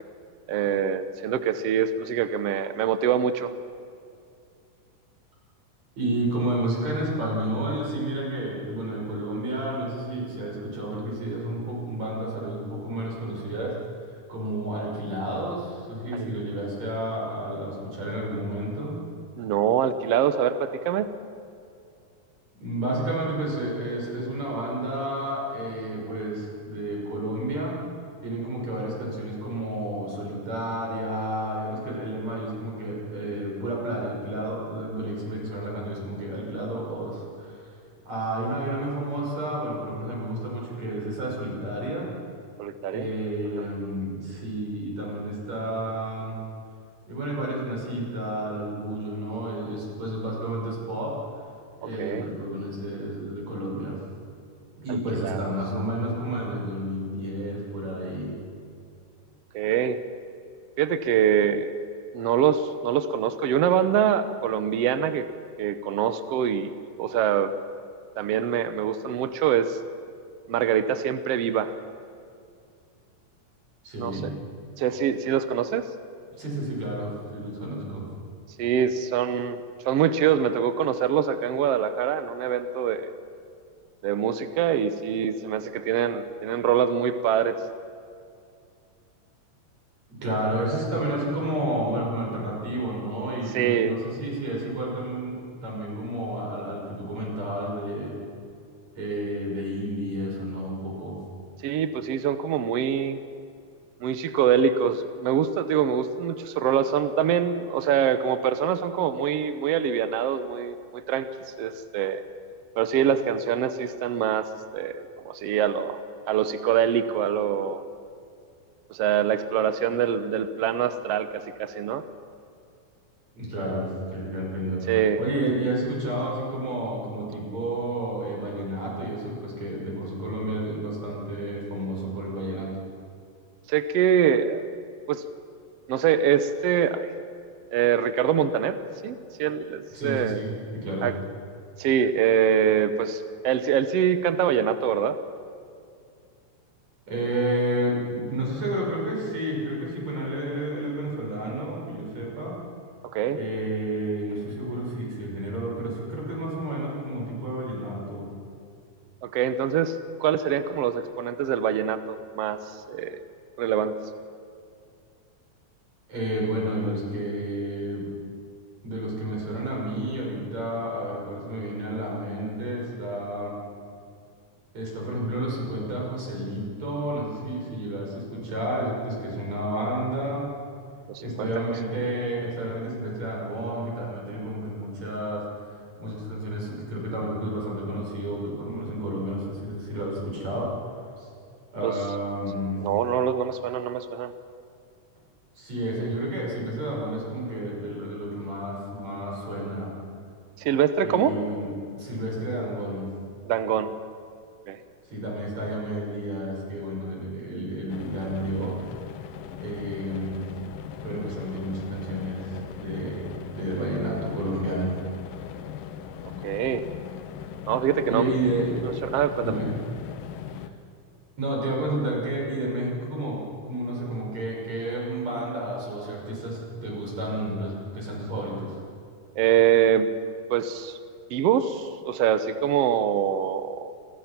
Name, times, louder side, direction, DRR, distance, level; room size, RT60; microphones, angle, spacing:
voice 1, 0.5-3.5 16.1-16.4 19.4-21.1 42.6-43.1 43.6-43.7 51.8-52.3 54.9-55.4 59.5-60.0 60.8-61.7 62.1-65.3 65.6-67.5 68.2-69.8 70.5-71.7 74.0-74.3 74.8-75.9 78.6-79.6 79.8-83.1 84.0-87.6 93.5-93.9 101.6-103.2 104.0-111.3 111.6-112.2 112.8-116.0 116.3-117.8 118.9-122.0 124.9-125.2 133.7-134.7 135.1-135.2 135.9-137.1 137.7-138.8 139.0-140.4 141.0-141.1 141.8-145.2 153.1-153.4 159.2-162.6 162.9-163.2 163.6-163.9 181.1-181.5 191.8-191.9 192.8-194.3 200.6-201.3 203.5-204.0 204.7-204.8 216.2-216.8 217.7-218.3 218.8-219.6 229.4-230.1 230.5-231.0 231.3-233.9, right 9 dB, 75° right, 11 dB, 1.4 m, -24 dB
voice 2, 6.0-13.8 14.1-19.0 22.6-27.8 28.2-37.6 38.1-42.1 42.9-46.3 47.1-51.1 51.8-54.0 54.8-58.3 73.8-74.3 76.4-78.1 90.1-98.2 99.0-101.2 123.4-132.7 139.9-141.1 147.1-152.6 153.3-158.3 166.1-168.1 168.8-173.5 174.7-180.4 181.2-185.4 186.0-190.7 191.2-191.3 191.7-192.8 195.6-199.9 201.0-201.7 202.0-203.1 205.0-208.7 209.6-210.5 211.0-214.9 218.1-218.8 219.4-219.7 221.4-223.4 223.7-228.8, right 1 dB, 55° right, -2 dB, 7.2 m, -30 dB
sound 1, 207.9-220.7, left 9 dB, 90° left, 2.7 m, -39 dB
29.0 x 21.5 x 6.0 m, 2.4 s
omnidirectional pair, 3.8 m